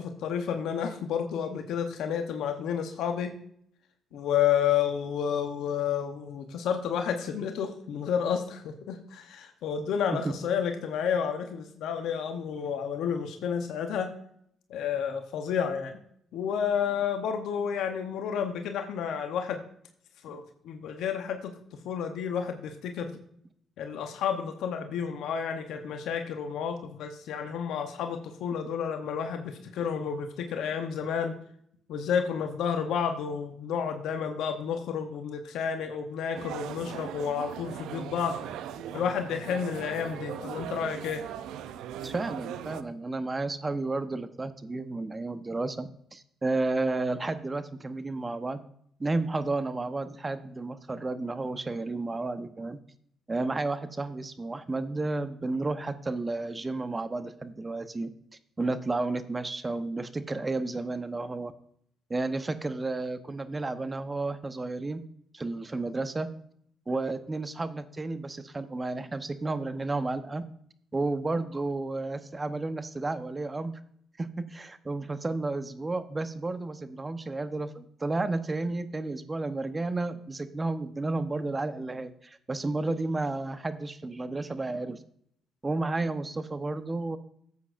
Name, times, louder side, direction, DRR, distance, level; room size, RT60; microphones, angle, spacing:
voice 1, 0.0-3.3 4.1-14.1 14.7-16.0 16.3-19.6 20.2-21.5 21.8-23.2 23.8-31.3 31.9-38.4 38.9-41.2, left 7 dB, 75° left, 6 dB, 0.9 m, -30 dB
sound 1, 36.4-42.8, right 10 dB, 80° right, 0.5 m, -39 dB
voice 2, 42.0-48.6 49.0-52.8 53.3-58.1 58.6-61.5 62.1-65.0 65.3-66.3 66.9-70.4 70.9-73.8 74.2-85.0 85.6-87.2, right 2 dB, 25° right, 11 dB, 0.9 m, -32 dB
13.0 x 8.2 x 2.5 m, 0.67 s
supercardioid pair, 60°, 0 cm